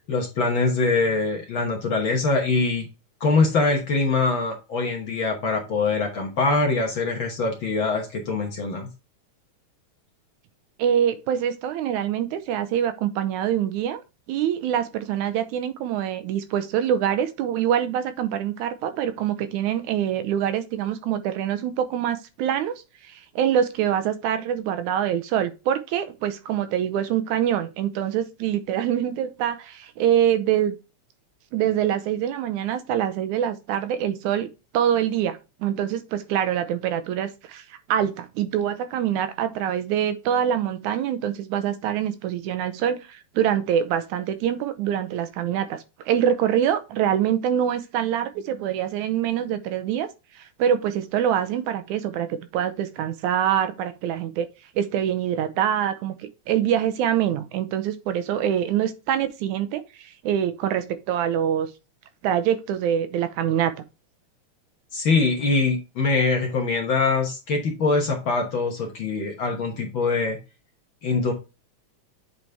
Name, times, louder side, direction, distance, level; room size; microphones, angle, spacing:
voice 1, 0.1-2.9 3.2-8.9 64.9-70.4 71.0-71.3, left 3 dB, 55° left, 1.5 m, -23 dB
voice 2, 10.8-14.0 14.3-30.8 31.5-37.6 37.9-50.1 50.4-54.5 54.8-61.7 62.2-63.8, right 9 dB, 85° right, 2.2 m, -25 dB
8.0 x 4.1 x 3.4 m
omnidirectional pair, 3.3 m